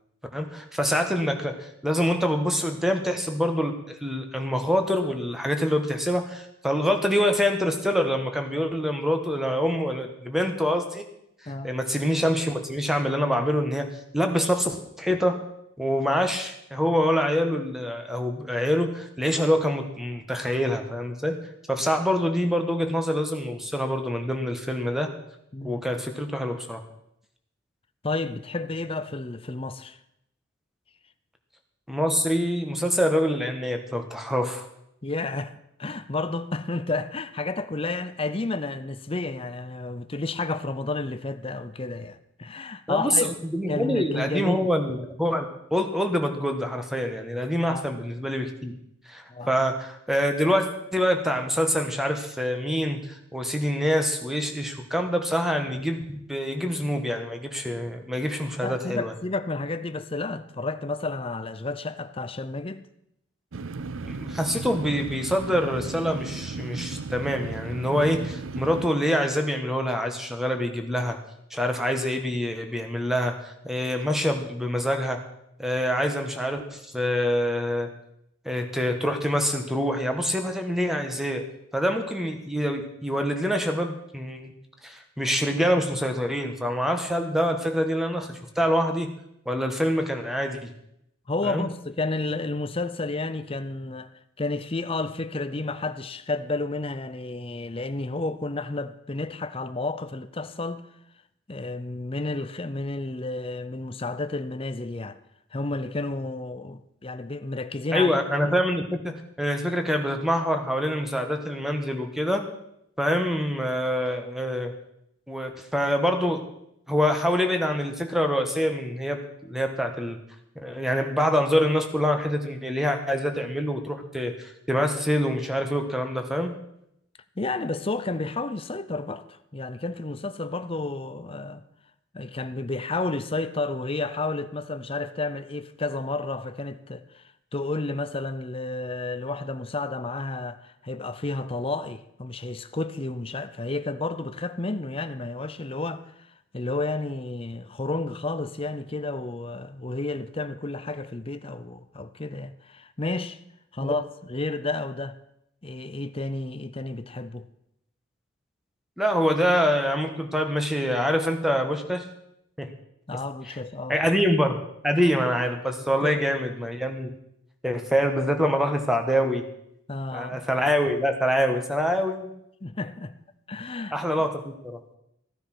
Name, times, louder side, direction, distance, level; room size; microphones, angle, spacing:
voice 1, 0.3-11.0 11.6-13.9 14.1-15.4 15.8-21.4 21.7-25.1 25.6-26.8 31.9-34.7 42.9-45.4 45.7-48.7 49.1-59.1 64.1-71.2 71.5-75.2 75.6-77.9 78.4-81.4 81.7-84.5 84.8-89.1 89.4-90.7 91.4-91.7 107.9-112.5 113.0-114.7 115.3-116.5 116.9-120.2 120.6-126.5 153.8-153.9 159.0-162.0 162.6-162.7 163.9-164.6 164.8-167.1 167.6-169.4 170.1-172.3 173.9-174.8, equal, ahead, 1.4 m, -25 dB
voice 2, 11.5-11.8 25.5-25.8 28.0-30.0 35.0-35.5 35.8-43.3 43.7-44.7 47.7-47.8 49.3-49.5 58.6-62.9 91.3-100.8 101.5-105.2 105.5-108.1 108.4-108.5 127.4-131.6 132.1-153.4 153.7-155.2 155.6-157.5 163.1-164.0 165.9-166.2 169.9-170.4 172.6-173.1 173.5-174.0, left 3 dB, 30° left, 0.7 m, -31 dB
sound 1, 63.5-68.9, right 3 dB, 85° right, 0.6 m, -35 dB
15.0 x 9.7 x 6.1 m
head